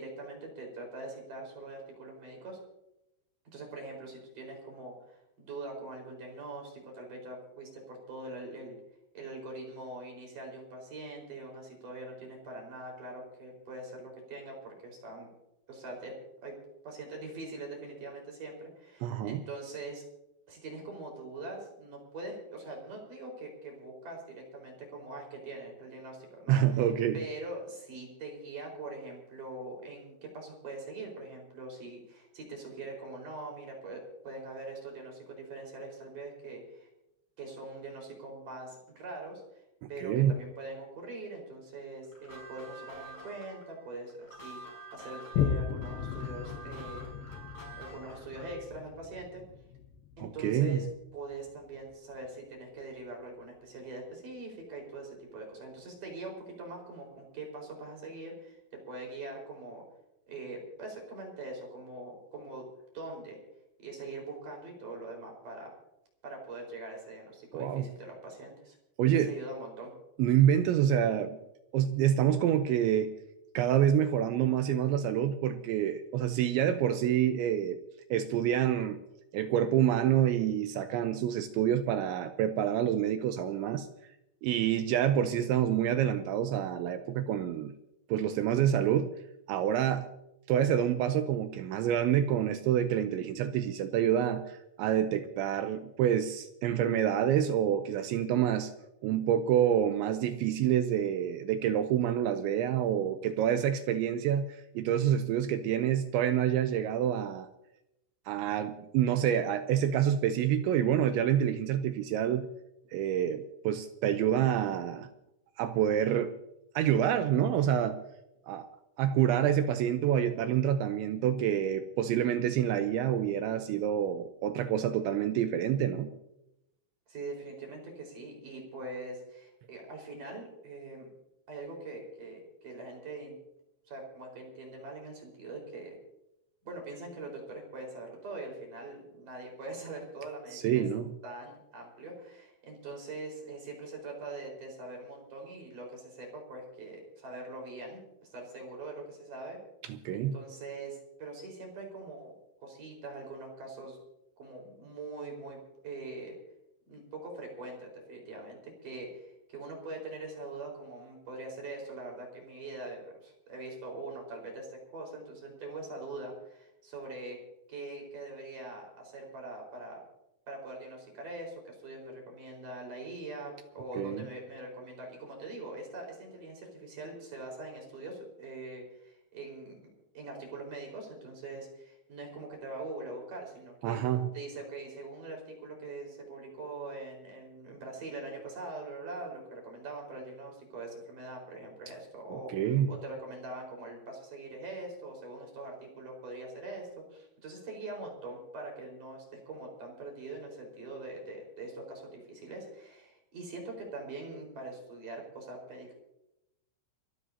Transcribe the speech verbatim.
directamente te trata de citar solo de artículos médicos. Entonces, por ejemplo, si tú tienes como duda con algún diagnóstico, tal vez ya fuiste por todo el, el, el algoritmo inicial de un paciente y aún así todavía no tienes para nada claro qué puede ser lo que tenga, porque están, o sea, te, hay pacientes difíciles definitivamente siempre. Ajá. Entonces, si tienes como dudas, no puedes, o sea, no digo que, que buscas directamente como, ah, es que tiene el diagnóstico, ¿no? Okay. Pero sí te guía, por ejemplo, en qué pasos puedes seguir. Por ejemplo, si, si te sugiere como, no, mira, puede, pueden haber estos diagnósticos diferenciales tal vez que, que son diagnósticos más raros, pero okay, que también pueden ocurrir. Entonces, eh, podemos tomar en cuenta, puedes así hacer eh, algunos estudios, eh, algunos estudios extras al paciente. Entonces, okay, puedes también saber si tienes que derivarlo a alguna especialidad específica y todo ese tipo de cosas. Entonces, te guía un poquito más como con qué pasos vas a seguir. Te puede guiar como, eh, básicamente eso, como, como dónde y seguir buscando y todo lo demás para, para poder llegar a ese diagnóstico wow, difícil de los pacientes. Oye, eso ayuda un montón. No inventas, o sea, estamos como que cada vez mejorando más y más la salud porque, o sea, si ya de por sí eh, estudian el cuerpo humano y sacan sus estudios para preparar a los médicos aún más, y ya de por sí estamos muy adelantados a la época con pues, los temas de salud, ahora todavía se da un paso como que más grande con esto de que la inteligencia artificial te ayuda a detectar pues enfermedades o quizás síntomas un poco más difíciles de, de que el ojo humano las vea, o que toda esa experiencia y todos esos estudios que tienes todavía no hayas llegado a a, no sé, a ese caso específico, y bueno, ya la inteligencia artificial eh, pues te ayuda a, a poder ayudar, ¿no? O sea, a, a curar a ese paciente o a darle un tratamiento que posiblemente sin la I A hubiera sido otra cosa totalmente diferente, ¿no? Sí, definitivamente que sí, y pues eh, al final eh, hay algo que, que, que la gente, o sea, como que entiende mal en el sentido de que bueno, piensan que los doctores pueden saberlo todo y al final nadie puede saber todo, la medicina sí, ¿no? es tan amplio. Entonces, eh, siempre se trata de, de saber un montón y lo que se sepa, pues que saberlo bien, estar seguro de lo que se sabe. Okay. Entonces, pero sí, siempre hay como cositas, algunos casos como muy, muy, eh, un poco frecuentes definitivamente, que, que uno puede tener esa duda como, podría ser esto, la verdad que en mi vida he visto uno, tal vez de esta cosa, entonces tengo esa duda sobre qué, qué debería hacer para, para, para poder diagnosticar eso, qué estudios me recomienda la I A, o okay, dónde me, me recomienda. Y como te digo, esta, esta inteligencia artificial se basa en estudios, eh, en, en artículos médicos, entonces no es como que te va a Google a buscar, sino que Ajá. te dice, ok, según el artículo que se publicó en, en, en Brasil el año pasado, bla, bla, bla, lo que recomendaban para el diagnóstico de esa enfermedad, por ejemplo, es esto, okay, o, o te recomendaban como el paso a seguir es esto, o según estos artículos podría ser esto. Entonces te guía un montón para que no estés como tan perdido en el sentido de, de, de estos casos difíciles. Y siento que también para estudiar cosas médicas,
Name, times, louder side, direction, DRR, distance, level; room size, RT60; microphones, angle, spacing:
voice 1, 0.0-2.6 3.5-8.8 9.1-15.3 15.7-16.6 16.8-20.0 20.5-36.9 37.4-39.6 39.9-44.6 44.9-47.1 47.7-49.4 50.2-50.9 51.1-59.8 60.3-62.7 62.9-63.4 63.8-65.7 66.2-68.8 69.0-69.9 127.1-131.1 131.5-133.4 133.9-136.0 136.6-140.8 141.2-148.0 148.3-149.6 150.1-152.4 152.6-154.0 154.4-155.6 155.8-156.4 156.9-167.4 167.7-170.0 170.5-179.8 180.1-184.0 184.3-205.9, right 2 dB, 40° right, 1 dB, 5.8 m, -43 dB
voice 2, 19.0-19.4 26.5-27.2 39.8-40.4 50.2-50.8 67.5-67.9 69.0-69.3 70.2-71.4 71.7-73.1 73.5-77.8 78.1-79.0 79.3-83.9 84.4-87.7 88.1-89.1 89.5-90.1 90.5-98.7 99.0-107.5 108.3-112.5 112.9-115.1 115.6-116.3 116.8-118.0 118.5-118.7 119.0-126.1 140.5-141.1 149.9-150.4 174.0-174.3 183.8-184.3 192.5-193.0, right 10 dB, 85° right, 9 dB, 2.8 m, -27 dB
sound 1, 42.1-48.7, right 2 dB, 15° left, 5.6 m, -48 dB
Boom, 45.3-52.3 52.8-52.9, left 8 dB, 85° left, 2.4 m, -37 dB
29.5 x 12.5 x 2.8 m, 0.86 s
omnidirectional pair, 5.8 m